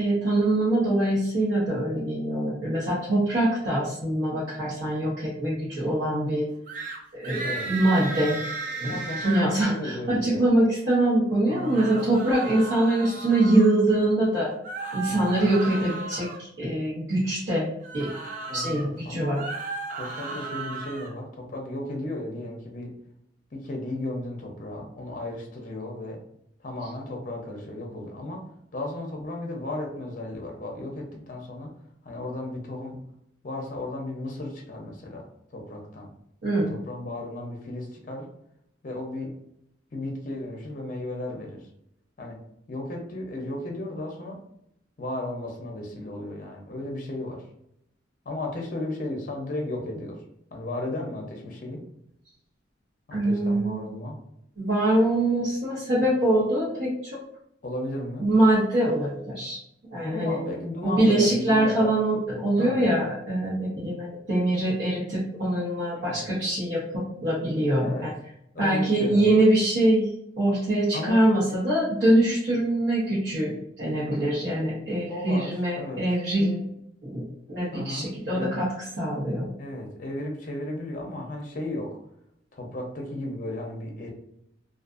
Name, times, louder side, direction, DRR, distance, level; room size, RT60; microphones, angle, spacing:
voice 1, 0.0-6.5 7.1-8.4 8.8-14.5 14.9-17.7 17.9-18.1 18.5-19.4 36.4-36.7 53.1-53.9 54.6-57.2 58.2-59.6 59.9-60.4 60.8-68.1 68.6-70.1 70.4-76.7 77.0-77.2 77.5-78.7 79.0-79.5, right 1 dB, 75° right, -10 dB, 1.0 m, -24 dB
sound 1, 6.7-7.0 7.2-9.4 11.5-13.7 14.6-16.4 17.8-18.8 19.2-21.1, right 3 dB, 45° right, 0.4 m, -35 dB
voice 2, 7.4-7.7 8.8-10.4 11.5-12.1 15.0-15.5 18.5-19.4 19.9-22.9 23.5-26.2 26.6-28.4 28.7-31.7 32.0-33.0 33.4-35.3 35.5-36.1 36.5-38.3 38.8-39.3 39.9-41.6 42.2-42.4 42.7-44.4 45.0-47.4 48.3-50.2 50.5-51.8 53.1-54.2 57.6-58.2 60.0-61.9 62.6-62.8 66.0-66.2 67.7-68.1 68.5-69.4 70.9-71.2 74.0-74.4 75.1-76.0 77.7-78.1 78.3-78.6 79.6-82.0 82.5-84.1, left 1 dB, 45° left, 1 dB, 0.5 m, -34 dB
2.5 x 2.5 x 2.4 m, 0.75 s
head